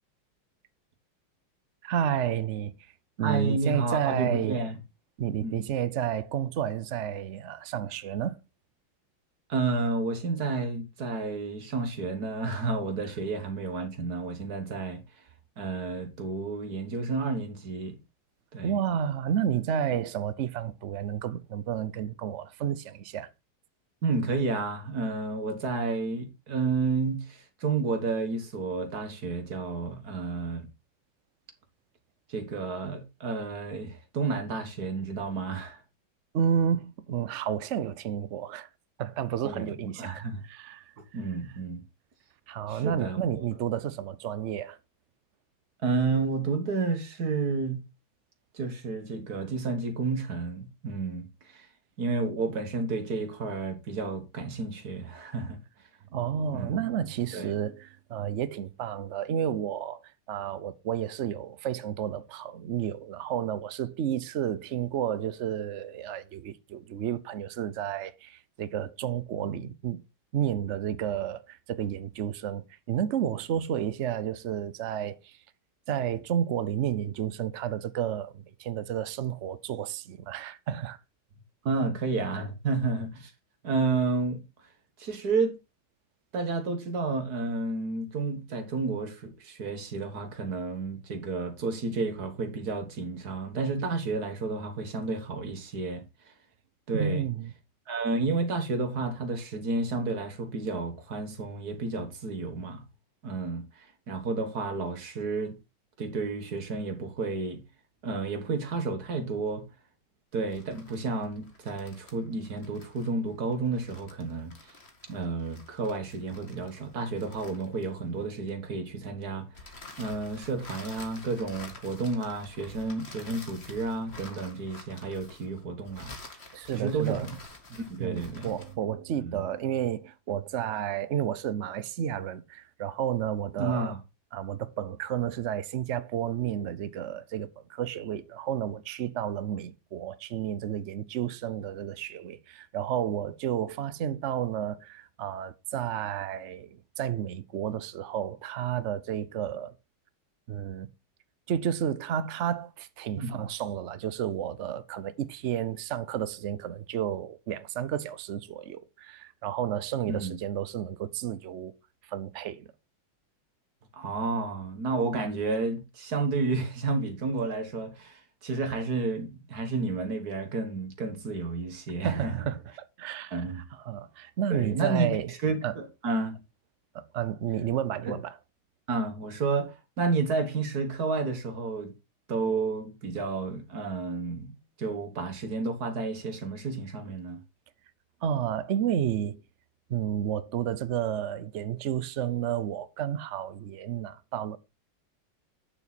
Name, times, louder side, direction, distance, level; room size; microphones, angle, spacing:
voice 1, 1.8-2.7 3.2-4.6 5.2-8.4 18.6-23.3 36.3-38.7 39.0-40.1 40.5-40.9 42.5-44.8 56.1-70.0 70.3-75.4 75.9-81.0 96.9-97.5 126.5-127.3 128.0-133.9 134.3-149.7 150.5-150.9 151.5-161.7 162.1-162.7 172.0-173.4 173.7-175.3 175.6-175.7 176.9-178.4 188.2-189.4 189.9-194.6, right 9 dB, 80° right, 0.6 m, -31 dB
voice 2, 3.2-4.8 5.4-5.7 9.5-15.0 15.6-18.0 18.5-18.8 24.0-30.7 32.3-35.8 39.4-40.4 41.1-41.8 42.7-43.2 45.8-47.8 48.5-51.7 52.0-55.6 56.5-56.9 57.3-57.5 81.7-83.3 83.6-84.4 85.0-85.6 86.3-96.0 96.9-97.2 97.9-102.8 103.2-105.6 106.0-107.6 108.0-109.7 110.3-114.7 115.1-119.5 120.0-126.4 126.7-127.4 127.7-128.5 129.2-129.4 133.6-134.0 153.2-153.5 160.1-160.4 163.9-172.4 173.3-173.6 174.5-176.4 178.1-178.2 178.9-181.9 182.3-187.4, right 3 dB, 50° right, 2.0 m, -31 dB
sound 1, 110.4-118.2 119.5-128.8, left 3 dB, 30° left, 1.9 m, -49 dB
8.9 x 7.1 x 4.0 m
omnidirectional pair, 2.2 m